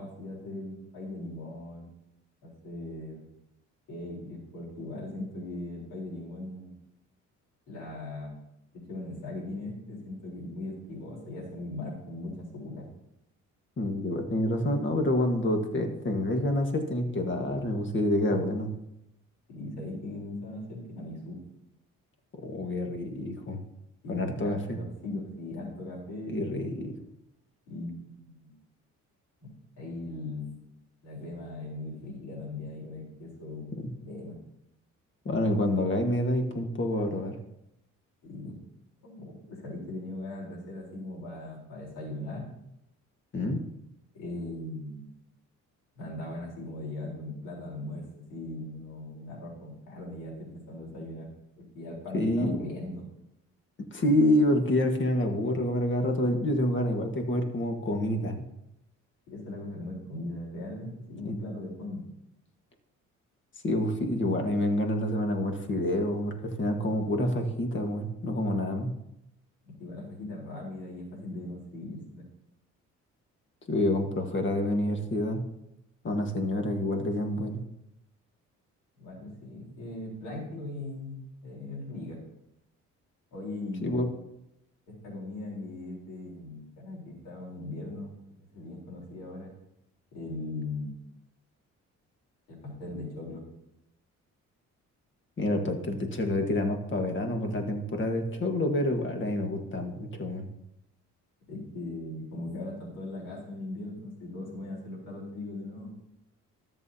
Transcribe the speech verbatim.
capacidad del país de Limón, hacer cake, porque igual siento que el país de Limón, la leche condensada que tiene este, siento que es muy hostigosa y hace muy mal con mucha azúcar. Mm, igual tienes razón, no, pero cuando te tengáis ganas de hacer, tenés que darle, pues si te queda bueno. Y sabéis que me van a hacer tiramisú. Oh, qué rico. Con harto café. Sí, sí, harto café. Qué rico. Y ahí la crema es muy rica también, ahí con el queso. Eh, Bueno, y cuando hagáis me dais un poco a probar. y como, pues sabéis que he tenido ganas de hacer así como para desayunar. ¿Mm? Eh, me andaban así como de llevar con un plato de almuerzo, así, uno, un arroz con carne, y ya estoy pensando en desayunar, porque ya el pan me está Sí, aburriendo. sí, porque ya al final aburro comer cada rato. Yo tengo ganas igual de comer como comida. Y esa es la cosa que no es comida, es realmente así como un Sí, plato de fondo. sí, pues, fi- igual a mí me dan ganas la semana de comer fideo, porque al final como pura fajita, weón, no como nada más. Igual la fajita es rápida y es fácil de conseguirse. Sí, yo compro fuera de mi universidad a una señora que igual le quedan buenas. Bueno, sí, que práctico y eh, rica. Oye, Sí, y pues, esta comida que es de ah, que está en invierno, es bien conocida ahora, el, el pastel de choclo. mira, el pastel de choclo le tira más para verano por la temporada del choclo, pero igual a mí me gusta mucho, weón. Es que como que ahora están todos en la casa en invierno, entonces todos se pueden hacer los platos típicos de nuevo.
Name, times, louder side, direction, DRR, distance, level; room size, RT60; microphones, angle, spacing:
voice 1, 0.0-1.9 2.4-3.2 3.9-6.7 7.7-8.4 8.7-12.9 19.5-21.4 24.0-26.4 27.7-28.5 29.4-29.5 29.7-30.6 31.0-34.4 38.2-38.6 39.0-42.5 44.1-45.1 46.0-51.3 51.6-53.0 59.3-62.0 69.8-72.2 79.0-82.2 83.3-84.0 84.9-88.1 88.5-89.5 90.1-91.0 92.5-93.5 101.5-105.9, left 2 dB, 90° left, -3 dB, 3.9 m, -39 dB
voice 2, 13.8-18.7 22.4-23.6 24.1-24.8 26.3-26.9 35.2-37.4 43.3-43.6 52.1-52.6 53.8-58.5 61.2-61.4 63.6-68.9 73.7-75.4 76.0-77.6 83.8-84.0 95.4-100.5, left 1 dB, 40° left, 4 dB, 1.5 m, -28 dB
13.5 x 7.3 x 2.8 m, 0.84 s
cardioid pair, 90°, 30 cm